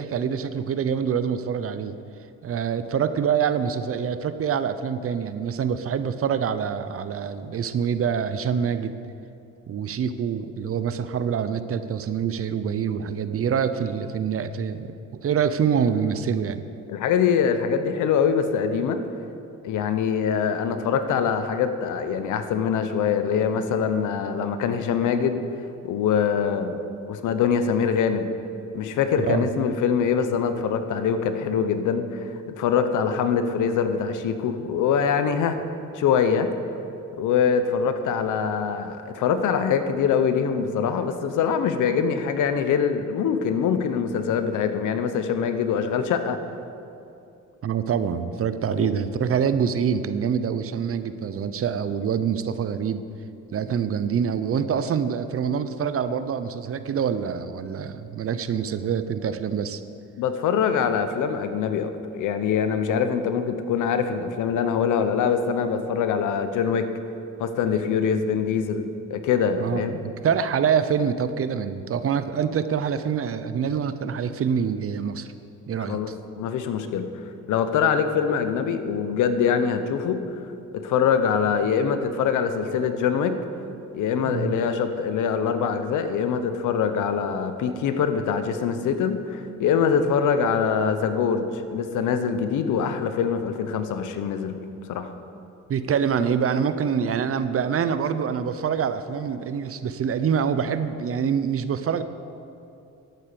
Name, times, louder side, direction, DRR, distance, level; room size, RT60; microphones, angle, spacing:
voice 1, 0.0-1.9 2.4-9.0 9.7-14.9 15.2-16.6 29.2-29.5 47.6-53.0 53.5-59.8 69.6-75.3 75.7-76.0 84.2-84.6 95.7-102.0, right 7 dB, 50° right, 11 dB, 0.7 m, -25 dB
voice 2, 16.9-19.0 19.6-25.4 25.8-26.8 27.1-28.3 28.7-35.6 35.9-36.5 37.2-46.4 48.8-48.9 60.2-66.9 67.4-70.0 75.9-77.1 77.5-80.2 80.7-83.4 83.9-94.6 94.9-95.1, left 7 dB, 80° left, 9 dB, 1.0 m, -24 dB
11.0 x 9.2 x 6.9 m, 2.7 s
cardioid pair, 90°, 30 cm